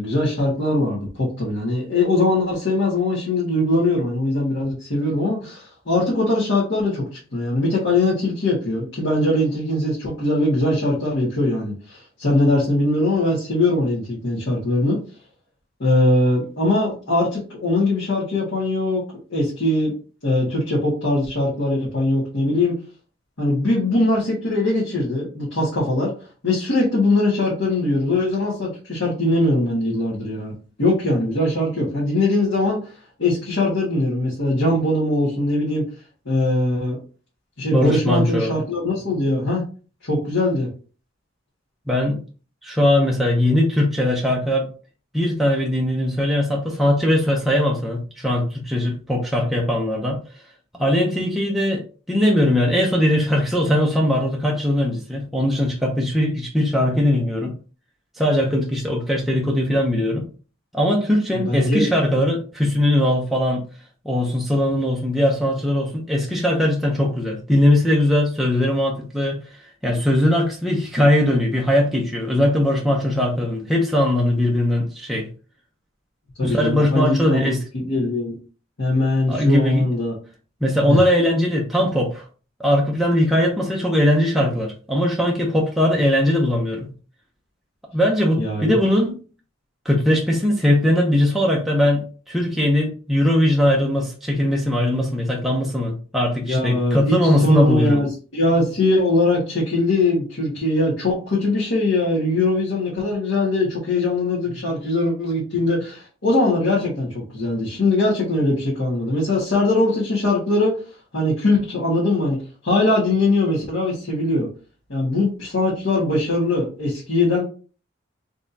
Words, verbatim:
Güzel şarkılar vardı pop'ta yani. E, o zamanlar sevmezdim ama şimdi duygulanıyorum. Yani o yüzden birazcık seviyorum ama artık o tarz şarkılar da çok çıktı yani. Bir tek Aleyna Tilki yapıyor ki bence Aleyna Tilki'nin sesi çok güzel ve güzel şarkılar yapıyor yani. Sen ne dersin bilmiyorum ama ben seviyorum Aleyna Tilki'nin şarkılarını. Ee, ama artık onun gibi şarkı yapan yok. Eski e, Türkçe pop tarzı şarkılar yapan yok. Ne bileyim. Hani bir, bunlar sektörü ele geçirdi. Bu tas kafalar. Ve sürekli bunların şarkılarını duyuyoruz. O yüzden asla Türkçe şarkı dinlemiyorum ben de yıllardır ya. Yok yani. Güzel şarkı yok. Yani dinlediğimiz zaman eski şarkıları dinliyorum. Mesela Can Bonomo olsun ne bileyim. E, şey, Barış Manço şarkılar nasıldı ya? Ha? Çok güzeldi. Ben şu an mesela yeni Türkçe'de şarkılar bir tane bile dinlediğimi söyleyemezsem de sanatçı bile söyle sayamam sana. Şu an Türkçe pop şarkı yapanlardan. Aleyna Tilki'yi de dinlemiyorum yani. En son dinlediğim şarkısı O Sen Olsan vardı. O da kaç yılın öncesi. Onun dışında çıkarttığı hiçbir, hiçbir şarkıyı da bilmiyorum. Sadece hakkındaki işte o birkaç dedikoduyu falan biliyorum. Ama Türkçe'nin eski Bence şarkıları Füsun Ünal falan olsun, Sıla'nın olsun, diğer sanatçılar olsun. Eski şarkılar cidden çok güzel. Dinlemesi de güzel, sözleri mantıklı. Yani sözlerin arkasında bir hikayeye dönüyor, bir hayat geçiyor. Özellikle Barış Manço şarkılarının hepsi anlamlı birbirinden şey. Bu tabii sadece Barış canım. Hadi Manço değil, kalk eski gidelim. Hemen şu gibi. anda. Mesela onlar eğlenceli, tam pop. Arka planda bir hikaye yatmasa çok eğlenceli şarkılar. Ama şu anki poplarda eğlence de bulamıyorum. Bence bu bir de Yani bunun kötüleşmesinin sebeplerinden birisi olarak da ben Türkiye'nin Eurovision ayrılması, çekilmesi mi, ayrılması mı, yasaklanması mı artık işte ya hiç katılmamasını da sorma ya. buluyorum. Siyasi olarak çekildi Türkiye ya. Çok kötü bir şey ya. Eurovision ne kadar güzeldi. Çok heyecanlanırdık şarkıcılarımız gittiğinde. O zamanlar gerçekten çok güzeldi. Şimdi gerçekten öyle bir şey kalmadı. Mesela Serdar Ortaç'ın şarkıları hani kült, anladın mı? Hani hala dinleniyor mesela ve seviliyor. Yani bu sanatçılar başarılı. Eskiden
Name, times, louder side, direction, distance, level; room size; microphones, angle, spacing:
voice 1, 0.0-15.0 15.8-19.0 19.3-19.9 20.2-22.7 23.4-26.1 26.4-32.8 33.2-35.8 36.3-37.0 37.6-39.6 40.0-40.7 61.3-61.9 76.4-77.4 77.7-78.4 78.8-80.1 80.9-81.0 88.4-88.8 96.5-110.7 111.1-112.4 112.6-114.5 114.9-117.4, left 2 dB, 65° left, 1.7 m, -21 dB
voice 2, 37.7-38.6 41.9-42.2 42.6-44.7 45.1-50.2 50.8-51.8 52.1-57.5 58.2-60.3 60.7-63.6 64.0-69.4 69.8-75.3 76.4-77.9 79.3-79.8 80.6-82.3 82.6-86.9 87.9-89.2 89.8-98.0 104.5-104.7, left 1 dB, ahead, 0.7 m, -20 dB
4.0 x 3.5 x 2.7 m
head